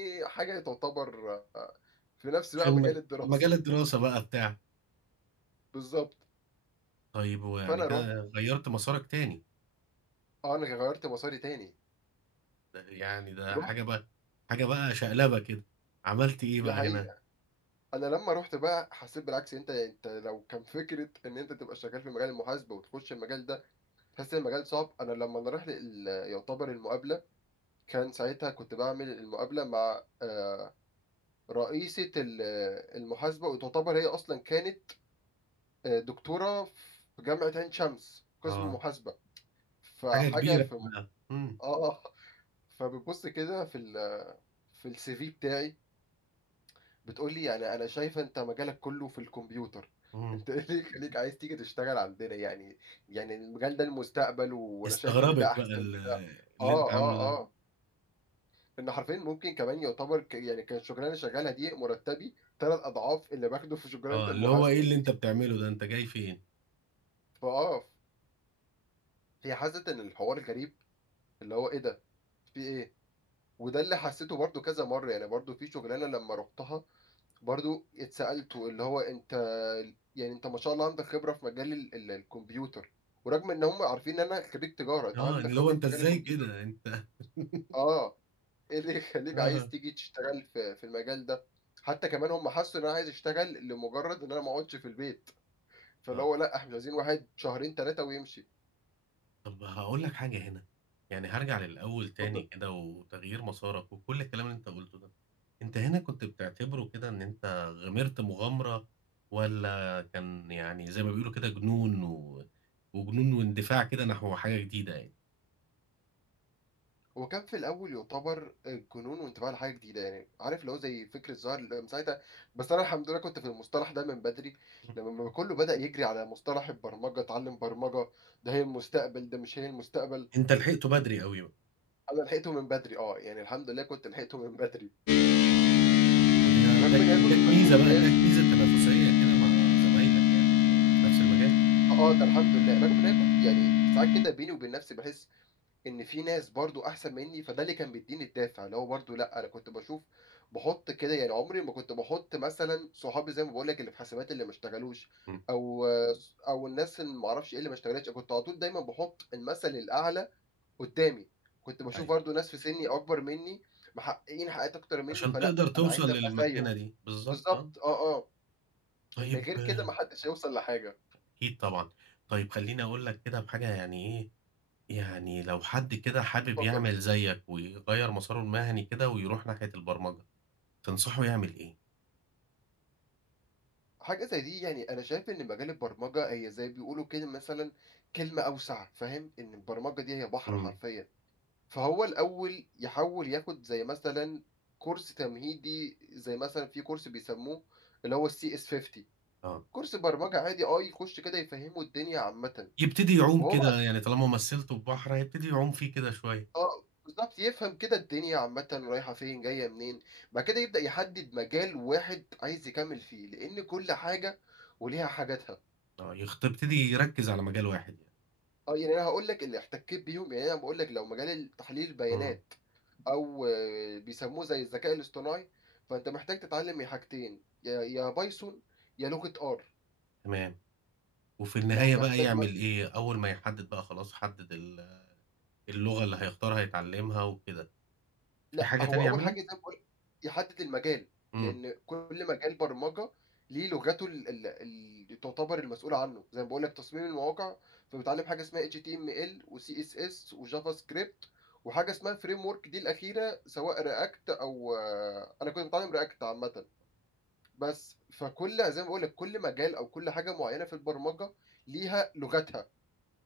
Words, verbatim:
حاجة تعتبر آآ في نفس في بقى مجال ال الدراسة. مجال الدراسة بقى بتاعك. بالضبط. طيب ويعني فأنا رُحت كده غيّرت مسارك تاني. آه، أنا غيّرت مساري تاني. ده يعني ده رُحت حاجة بقى حاجة بقى شقلبة كده، عملت إيه دي بقى هنا؟ حقيقة. أنا لمّا رُحت بقى حسّيت بالعكس، أنت أنت لو كان فكرة إن أنت تبقى شغّال في مجال المحاسبة وتخُش المجال ده، تحس إن المجال صعب، أنا لمّا أنا رايح ال يعتبر المقابلة، كان ساعتها كنت باعمل المقابلة مع آآ رئيسة ال المحاسبة وتعتبر هي أصلًا كانت آآ دكتورة في جامعة عين شمس، قسم آه. محاسبة. حاجة فحاجة كبيرة في م بقى. إمم. آه. فبتبُص كده في ال في الCV بتاعي بتقول لي: "يعني أنا شايفة أنت مجالك كُلّه في الكمبيوتر، إمم. أنت إيه اللي يخلّيك عايز تيجي تشتغل عندنا يعني؟ يعني المجال ده المستقبل وأنا شايفة إن ده استغربت بقى أحسن ال بتاع." اللي أنت آه، عامله آه، ده. آه. إن حرفيًا ممكن كمان يعتبر ك يعني كان الشغلانة اللي شغّالها دي مرتّبي تلات أضعاف اللي باخده في شغلانة آه، اللي هو إيه المحاسبة. اللي أنت بتعمله ده، أنت جاي فين؟ فآه. هي حَسِت إن الحوار غريب، اللي هو إيه ده، في إيه؟ وده اللي حسّيته برضه كذا مرّة، يعني برضه في شغلانة لمّا رُحتها برضه اتسألت واللي هو أنت يعني أنت ما شاء الله عندك خبرة في مجال ال ال الكمبيوتر، ورغم إن هُم عارفين إن أنا خريج تجارة، أنت آه، عندك اللي هو خبرة في أنت مجال إزاي الكمبيوتر؟ كده أنت آه. إيه اللي يخلّيك عايز آه. تيجي تشتغل في في المجال ده؟ حتى كمان هُم حسّوا إن أنا عايز أشتغل لمجرد إن أنا ما اقعدش في البيت، فاللي آه. هو لأ، إحنا عايزين واحد شهرين، تلاتة ويمشي. طب هاقول لك حاجة هنا، يعني هارجع للأول تاني اتفضل. كده وتغيير مسارك وكل الكلام اللي أنت قُلته ده، أنت هنا كنت بتعتبره كده إن أنت غامرت مغامرة والّا كان يعني زي ما بيقولوا كده جنون و وجنون واندفاع كده نحو حاجة جديدة يعني؟ هو كان في الأول يُعتبر آآ جنون وانتباه لحاجة جديدة، يعني عارف اللي هو زي فكرة ظهر ال من ساعتها بس أنا الحمد لله كنت في المصطلح ده من بدري، إمم. لمّا كُلّه بدأ يجري على مصطلح البرمجة، اتعلّم برمجة، ده هي المستقبل، ده مش هي المستقبل. أنت لحقته بدري أوي بقى. أنا لحقته من بدري آه، يعني الحمد لله كنت لحقته من بدري. ودي رغم إن ادّاك هي كنت ادّاك ميزة باشوف بقى، ادّاك ناس ميزة تنافسية كده مع زمايلك يعني في نفس المجال. آه، ده الحمد لله، رغم إن أنا كنت يعني ساعات كده بيني وبين نفسي باحس إن في ناس برضه أحسن منّي، فده اللي كان بيدّيني الدافع، اللي هو برضه لأ، أنا كنت باشوف باحُط كده يعني عمري ما كنت باحُط مثلًا صحابي زي ما باقول لك اللي في حاسبات اللي ما اشتغلوش، إمم. أو ص أو الناس اللي ما أعرفش إيه اللي ما اشتغلتش، كنت على طول دايمًا باحُط المثل الأعلى قدّامي، كنت باشوف أيوه. برضه ناس في سِنّي أكبر منّي محققين حاجات أكتر منّي، عشان فلأ، تقدر أنا عايز توصل أبقى زيّه. للمكانة دي، بالضبط آه. بالضبط، آه، آه. إن طيب غير كده ما حدش هيوصل لحاجة. أكيد طبعًا. طيب خلّيني أقول لك كده بحاجة يعني إيه، يعني لو حد كده حابب اتفضل. يعمل زيّك ويغيّر مساره المهني كده ويروح ناحية البرمجة، تنصحه يعمل إيه؟ حاجة زي دي يعني أنا شايف إن مجال البرمجة هي زي بيقولوا كده مثلًا كلمة أوسع، فاهم؟ إن البرمجة دي هي بحر إمم. حرفيًا، فهو الأول يحاول ياخد زي مثلًا كورس تمهيدي، زي مثلًا في كورس بيسموه اللي هو الCS خمسين، آه. كورس برمجة عادي آه، يخش كده يفهّمه الدنيا عامةً، يبتدي يعوم وهو بعد كده، يعني طالما مثّلته في بحر هيبتدي يعوم فيه كده شوية. آه، بالضبط، يفهم كده الدنيا عامةً رايحة فين، جاية منين، بعد كده يبدأ يحدد مجال واحد عايز يكمّل فيه، لإن كل حاجة وليها حاجاتها. آه. يخت يبتدي يركّز على مجال واحد يعني. آه، يعني أنا هاقول لك اللي احتكيت بيهم، يعني أنا باقول لك لو مجال ال تحليل إمم. البيانات أو آه، بيسموه زي الذكاء الاصطناعي، فأنت محتاج تتعلم يا حاجتين، يا يا بايثون يا لغة R. تمام. وفي يعني النهاية بقى محتاج يعمل مث إيه، أول ما يحدد بقى خلاص حدد ال اللغة اللي هيختارها يتعلمها وكده، في لأ، حاجة هو تانية أول حاجة يعملها؟ زي ما باقول لك يحدد المجال، إمم. لإن كل مجال برمجة ليه لغته ال ال اللي تعتبر المسؤولة عنه، زي ما باقول لك تصميم المواقع، فبيتعلم حاجة اسمها إتش تي إم إل وCSS وJavaScript وحاجة اسمها framework دي الأخيرة سواء React أو آه، أنا كنت باتعلم React عامةً. بس، فكل زي ما باقول لك كل مجال أو كل حاجة معيّنة في البرمجة ليها لغتها،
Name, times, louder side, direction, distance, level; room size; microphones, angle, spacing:
voice 1, 0.0-1.7 2.2-3.3 5.7-6.1 7.7-8.0 10.4-11.7 13.5-13.7 16.6-17.1 17.9-23.6 24.2-27.2 27.9-30.7 31.5-34.7 35.8-39.1 39.8-40.8 41.6-42.4 42.8-44.4 44.7-45.7 47.2-49.8 50.3-57.5 58.8-62.3 62.6-64.6 67.4-67.9 69.4-70.7 71.4-72.0 72.5-72.9 73.6-76.8 77.4-82.8 83.2-85.4 85.9-86.0 87.7-88.1 88.7-91.4 91.8-95.1 95.7-98.4 102.2-102.4 117.2-130.3 132.1-134.9 136.8-137.3 137.8-138.0 141.9-145.2 145.8-155.1 155.5-160.3 160.8-161.2 161.7-163.6 163.9-165.5 165.7-166.7 167.3-168.2 169.2-170.9 176.6-176.8 184.0-191.0 191.7-194.4 194.8-199.0 199.7-202.7 203.4-203.7 206.5-206.8 207.2-215.6 218.7-222.4 223.1-225.4 225.9-227.4 227.6-228.6 229.0-229.6 231.7-232.5 238.5-239.8 240.2-241.0 241.4-243.1 243.5-251.1 251.6-256.6 257.6-261.3 261.7-262.6, equal, 10° left, 0.8 m, -35 dB
voice 2, 2.6-2.9 3.2-4.5 7.1-9.4 12.7-14.0 14.5-15.6 16.0-17.0 38.4-38.7 40.1-41.0 41.3-41.5 50.1-50.4 54.8-56.3 56.6-57.3 64.1-66.4 85.1-87.0 87.4-87.5 89.3-89.7 96.1-96.2 99.4-100.6 101.1-103.8 104.1-104.9 105.6-108.8 109.3-112.4 112.9-115.1 130.3-131.5 136.4-141.5 155.3-155.4 161.9-162.1 165.1-167.6 169.2-169.8 171.4-171.8 172.3-174.2 174.9-180.2 180.8-181.7 190.5-190.7 199.4-199.6 202.8-206.4 216.0-217.9 222.1-222.3 230.2-230.5 231.4-235.0 235.7-237.6 238.6-239.3 241.3-241.5, right 8 dB, 85° right, 1.1 m, -31 dB
sound 1, 135.1-144.3, left 14 dB, 55° left, 0.5 m, -22 dB
3.9 x 3.3 x 3.8 m
wide cardioid pair, 165°, 42 cm